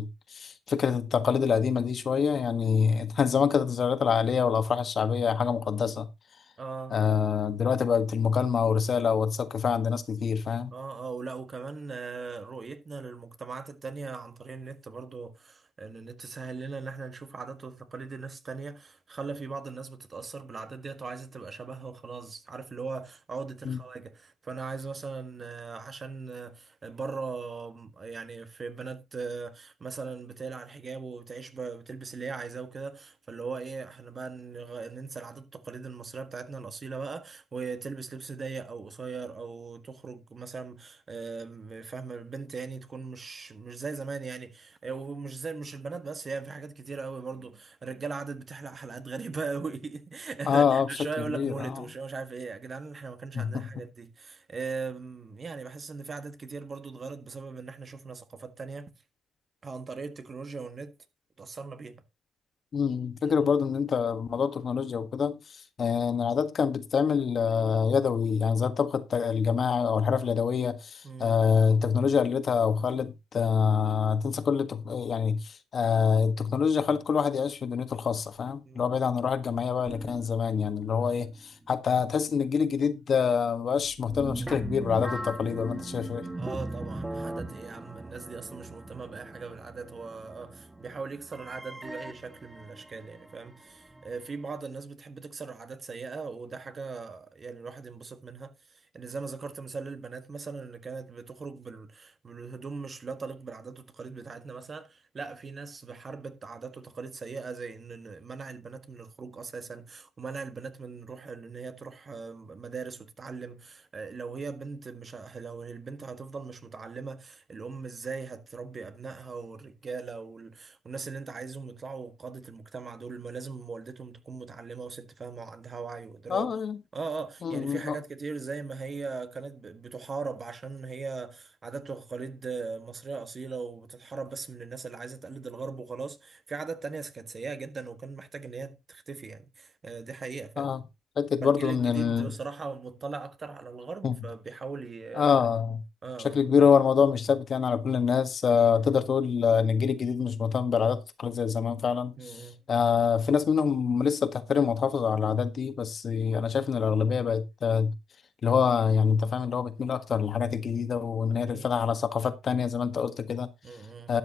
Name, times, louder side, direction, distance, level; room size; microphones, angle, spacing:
voice 1, 0.0-6.1 6.9-10.7 23.6-23.8 50.5-50.9 51.3-51.8 53.4-53.7 62.7-65.4 65.8-86.2 126.3-126.8 127.4-128.0 140.6-140.8 141.2-142.3 144.0-144.1 145.1-145.8 146.2-152.4 152.7-157.9 158.4-163.5 164.1-164.2, left 6 dB, 50° left, 1.4 m, -26 dB
voice 2, 2.1-2.8 6.6-7.3 10.7-58.9 59.6-60.9 61.4-62.0 71.0-71.4 78.7-78.9 86.4-126.5 126.9-140.7 141.4-145.4 146.0-146.5 152.2-152.6 161.5-161.7 163.6-164.2, right 4 dB, 40° right, 1.5 m, -39 dB
sound 1, 79.8-81.0 81.2-81.4 82.0-82.2 83.8-94.5, right 1 dB, 10° right, 1.7 m, -40 dB
12.5 x 9.6 x 2.9 m
cardioid pair, 90°, 0 cm